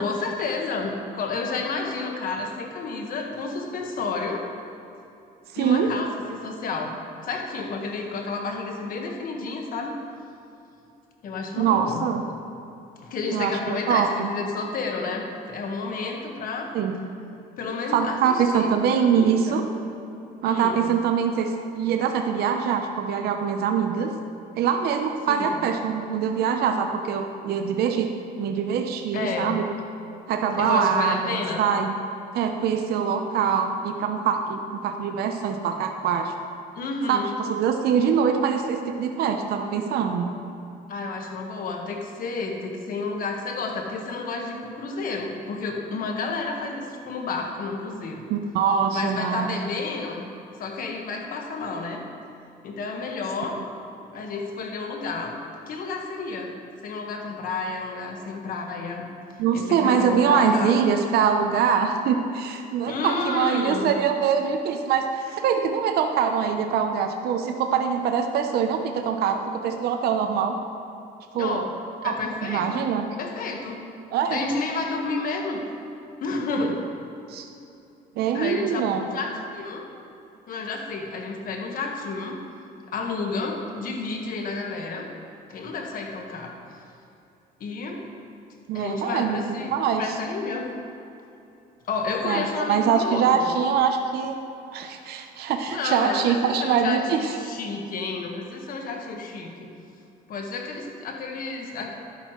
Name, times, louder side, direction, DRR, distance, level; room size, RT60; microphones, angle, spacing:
voice 1, 0.0-4.4 5.6-9.9 11.2-12.0 13.0-16.7 17.6-19.6 20.4-20.8 25.3-25.6 29.1-29.5 30.6-31.7 36.7-37.3 40.9-48.3 48.9-50.3 50.6-52.0 52.6-53.6 54.0-55.4 55.7-56.5 56.8-59.1 59.5-60.7 62.8-63.9 71.3-71.7 72.0-72.8 73.2-73.8 74.3-75.6 76.2-76.8 78.3-79.8 80.5-82.4 82.9-85.1 85.5-86.5 87.6-88.0 88.7-90.7 91.8-93.5 95.7-99.7 100.3-101.9, left 3 dB, 55° left, 2 dB, 1.5 m, -31 dB
voice 2, 5.5-5.9 11.6-12.2 13.3-14.3 16.7-16.9 17.9-19.6 20.4-24.1 24.5-28.1 28.4-29.7 30.3-31.9 32.3-36.3 37.1-40.3 48.3-49.5 59.4-70.6 71.3-71.6 72.0-72.2 72.4-73.0 74.1-74.4 77.3-77.5 78.2-79.0 88.7-90.2 92.2-94.3 94.7-97.4, right 7 dB, 70° right, 5 dB, 0.7 m, -23 dB
11.5 x 9.9 x 3.1 m, 2.7 s
cardioid pair, 110°, 17 cm